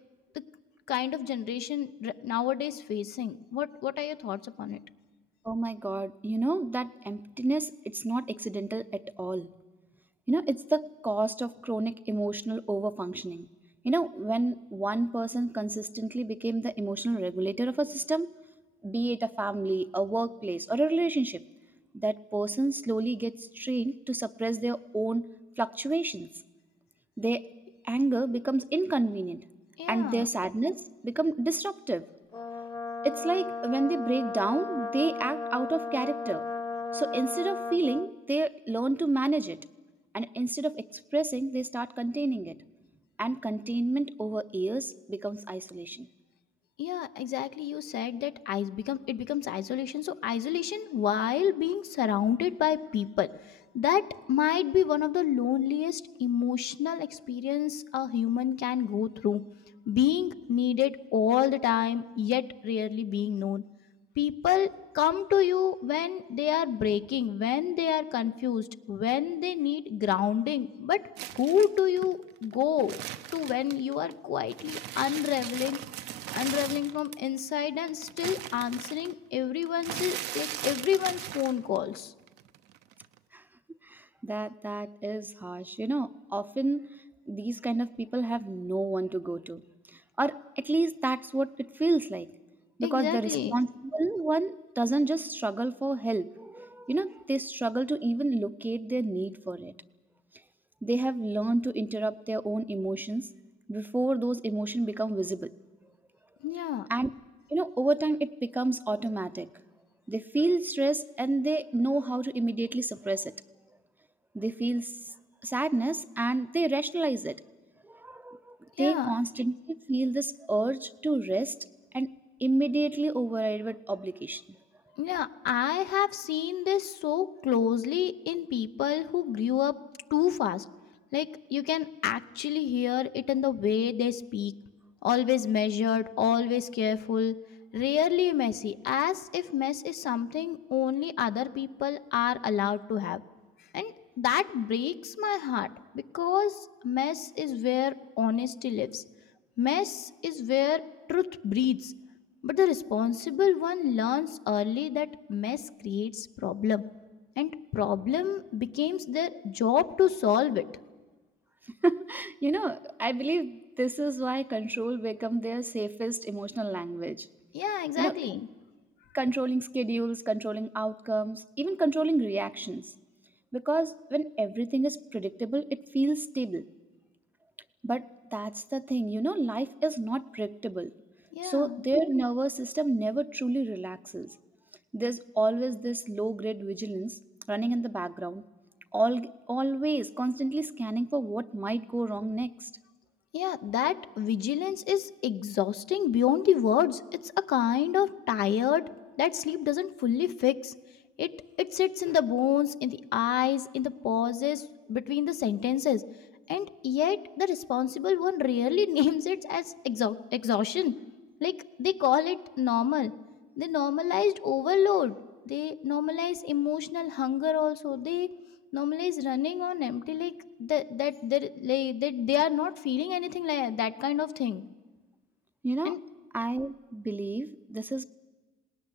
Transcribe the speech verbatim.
the kind of generation r- nowadays facing. What what are your thoughts upon it? Oh my god, you know, that emptiness, it's not accidental at all. You know, it's the cost of chronic emotional overfunctioning. You know, when one person consistently became the emotional regulator of a system, be it a family, a workplace, or a relationship, that person slowly gets trained to suppress their own fluctuations. Their anger becomes inconvenient and their Yeah. sadness become disruptive. It's like when they break down, they act out of character. So instead of feeling, they learn to manage it. And instead of expressing, they start containing it. And containment over years becomes isolation. Yeah, exactly. You said that ice become it becomes isolation. So isolation while being surrounded by people, that might be one of the loneliest emotional experience a human can go through. Being needed all the time, yet rarely being known. People come to you when they are breaking, when they are confused, when they need grounding. But who do you go to when you are quietly unraveling? unraveling from inside and still answering everyone's like everyone's phone calls. That that is harsh. You know, often these kind of people have no one to go to. Or at least that's what it feels like. Because the Exactly. responsible one doesn't just struggle for help. You know, they struggle to even locate their need for it. They have learned to interrupt their own emotions before those emotions become visible. Yeah. And you know, over time it becomes automatic. They feel stress and they know how to immediately suppress it. They feel s- sadness and they rationalize it. They Yeah. constantly feel this urge to rest and immediately override with obligation. Yeah, I have seen this so closely in people who grew up too fast. Like, you can actually hear it in the way they speak. Always measured, always careful, rarely messy, as if mess is something only other people are allowed to have. And that breaks my heart because mess is where honesty lives. Mess is where truth breathes. But the responsible one learns early that mess creates problem, and problem becomes their job to solve it. You know, I believe this is why control become their safest emotional language. Yeah, You know, exactly. controlling schedules, controlling outcomes, even controlling reactions. Because when everything is predictable, it feels stable. But that's the thing, you know, life is not predictable. So Yeah. their nervous system never truly relaxes. There's always this low grade vigilance running in the background, all, always constantly scanning for what might go wrong next. Yeah, that vigilance is exhausting beyond the words. It's a kind of tired that sleep doesn't fully fix. It it sits in the bones, in the eyes, in the pauses between the sentences. And yet the responsible one rarely names it as exha- exhaustion. Like they call it normal. They normalized overload. They normalize emotional hunger also. They normalize running on empty, like that that they like that they are not feeling anything, like that kind of thing. You And know, I believe this is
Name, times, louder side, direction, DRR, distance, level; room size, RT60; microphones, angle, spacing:
voice 1, 0.9-4.8 29.8-30.3 46.8-53.3 53.7-59.4 59.9-63.6 64.2-71.0 71.4-73.0 73.3-75.8 76.3-82.1 92.8-93.6 106.4-106.9 118.8-119.1 125.0-129.7 130.1-130.6 131.1-134.5 135.0-137.3 137.7-143.2 143.7-145.7 145.9-149.0 149.6-150.8 151.1-151.9 152.4-156.8 157.4-160.6 167.5-168.5 181.3-181.9 193.3-198.8 199.2-200.7 201.2-201.3 201.6-204.6 204.9-206.0 206.5-211.0 211.4-213.1 213.6-215.2 215.5-218.3 218.7-220.3 220.6-224.6 225.8-226.0, left 10 dB, 70° left, 12 dB, 0.8 m, -28 dB
voice 2, 5.4-9.5 10.3-13.5 13.8-18.3 18.8-21.4 21.9-25.2 25.6-26.3 27.2-27.4 27.8-29.4 29.9-30.8 31.0-32.0 33.0-36.4 36.9-39.6 40.1-42.6 43.2-46.1 83.3-83.4 83.8-86.8 87.3-89.6 89.9-92.3 92.8-93.7 93.9-99.7 100.8-103.3 103.7-105.5 106.9-107.1 107.5-109.5 110.1-113.3 114.3-114.9 115.4-117.4 117.8-119.5 119.9-121.6 121.9-122.1 122.4-124.6 161.8-167.3 168.0-168.2 169.1-172.9 173.5-176.6 177.8-178.0 178.3-180.9 181.4-184.3 184.9-187.2 187.5-188.4 188.9-192.7 225.6-225.9 226.3-228.0, right 2 dB, 10° right, 12 dB, 0.6 m, -30 dB
Brass instrument, 32.3-38.2, left 4 dB, 25° left, 1.2 m, -35 dB
sound 1, 71.2-74.1 74.5-77.4 77.6-82.0 82.3-83.2, right 13 dB, 85° right, 0.8 m, -38 dB
20.0 x 18.0 x 9.9 m, 1.2 s
cardioid pair, 110°, 17 cm